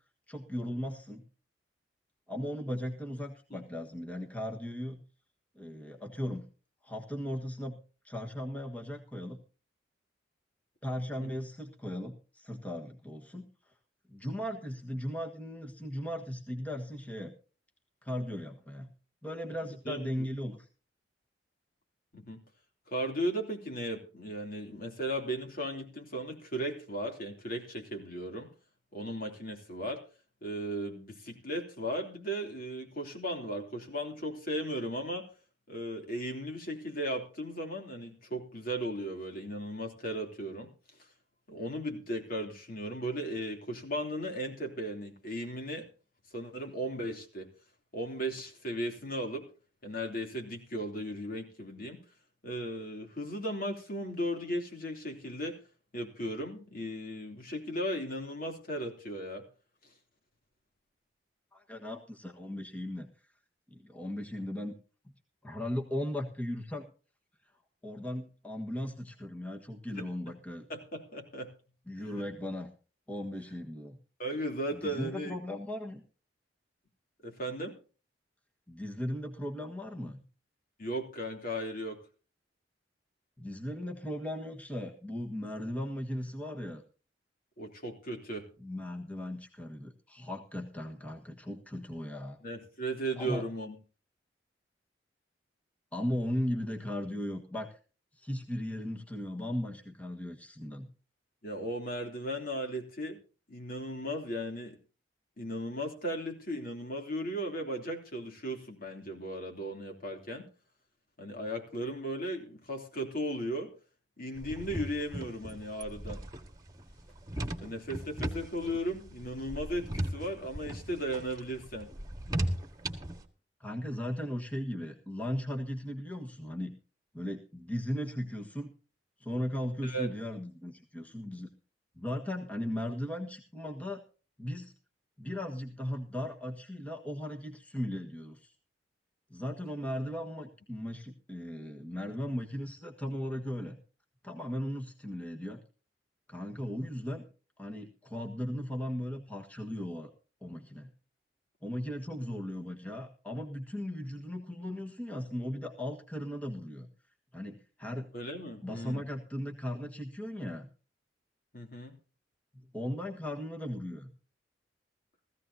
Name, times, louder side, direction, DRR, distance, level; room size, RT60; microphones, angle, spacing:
voice 1, 0.3-1.2 2.3-5.0 5.5-6.4 6.8-7.8 8.0-9.4 10.8-13.5 14.1-17.3 18.0-18.9 19.2-20.7 61.5-63.1 63.7-64.7 65.4-66.9 67.8-70.7 71.9-72.7 73.1-74.0 74.7-76.0 78.7-80.2 83.4-86.8 88.6-92.4 93.2-93.5 95.9-97.8 98.2-100.9 123.6-126.7 127.1-128.7 129.2-131.5 132.0-134.0 134.4-134.7 135.2-138.5 139.3-143.8 144.2-145.6 146.3-147.2 147.6-150.1 150.4-150.9 151.6-156.9 157.3-158.1 158.6-160.7 162.5-164.1, equal, 10° left, 0 dB, 1.5 m, -37 dB
voice 2, 22.9-28.5 28.9-30.0 30.4-35.3 35.7-40.7 41.5-45.9 46.3-47.5 47.9-49.5 49.8-52.0 52.4-55.6 55.9-59.4 70.0-70.1 70.7-71.5 72.0-72.1 74.2-75.3 77.2-77.8 80.8-82.0 87.6-88.5 92.4-93.7 101.4-103.2 103.5-104.8 105.4-110.5 111.2-113.7 114.2-116.2 117.6-121.9 129.8-130.1 158.1-159.0 161.5-161.9, equal, 55° left, 3 dB, 3.2 m, -36 dB
sound 1, 114.4-123.2, right 1 dB, 20° right, 1.8 m, -37 dB
17.5 x 15.5 x 2.8 m, 0.36 s
head